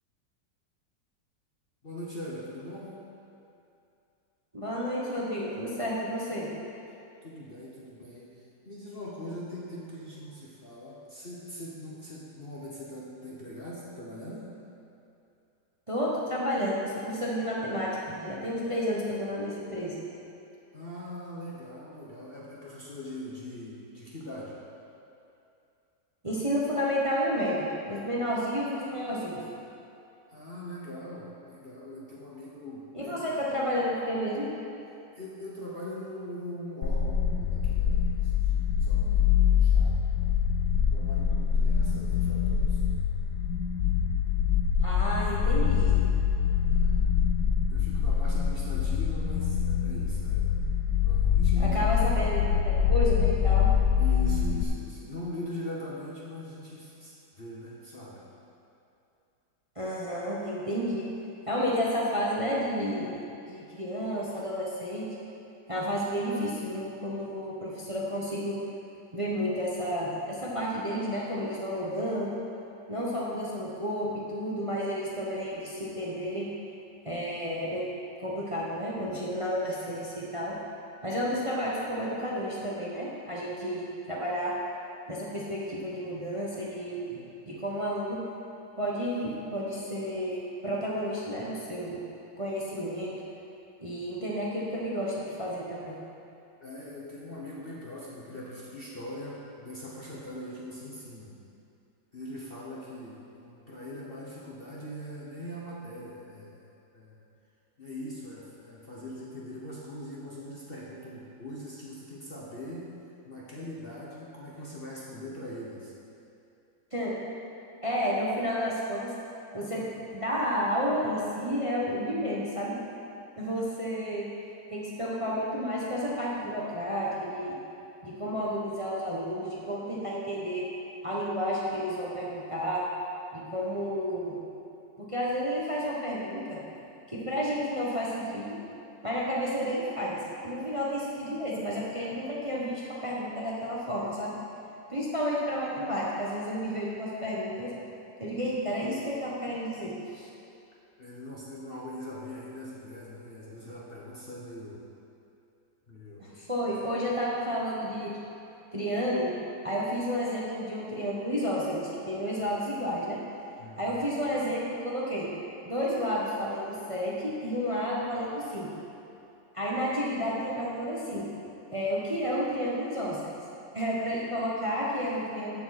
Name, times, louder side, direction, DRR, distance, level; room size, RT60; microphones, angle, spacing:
voice 1, 1.8-3.0 7.2-14.5 20.7-24.6 30.3-33.4 35.2-40.1 40.9-42.8 46.7-47.1 47.7-50.5 51.0-52.0 54.0-58.3 81.7-82.1 82.4-82.6 96.6-101.4 102.1-106.6 106.9-107.2 107.8-113.0 113.3-115.9 151.0-154.9 155.9-156.3 156.7-157.0 163.6-164.0, left 1 dB, 35° left, -5 dB, 1.2 m, -41 dB
voice 2, 4.5-6.5 15.9-20.0 26.2-29.4 32.9-34.5 44.8-46.0 51.6-53.7 59.7-61.0 61.5-63.1 63.5-65.1 65.7-68.6 69.1-72.4 72.9-76.5 77.0-77.9 78.2-80.5 81.0-84.5 85.1-88.2 88.8-92.0 92.4-93.1 93.8-96.0 116.9-117.1 117.8-119.1 119.5-122.7 123.4-124.3 124.7-127.6 128.0-130.6 131.0-132.8 133.3-134.3 135.0-136.6 137.1-138.6 139.0-144.3 144.9-147.7 148.2-150.3 156.2-158.1 158.7-159.3 159.6-163.2 163.8-165.3 165.6-168.7 169.5-171.3 171.7-173.3 173.7-175.6, equal, 20° right, -5 dB, 1.1 m, -31 dB
ambient spacecraft hum, 36.8-54.6, left 7 dB, 70° left, 1.1 m, -25 dB
14.0 x 7.2 x 4.3 m, 2.7 s
omnidirectional pair, 2.0 m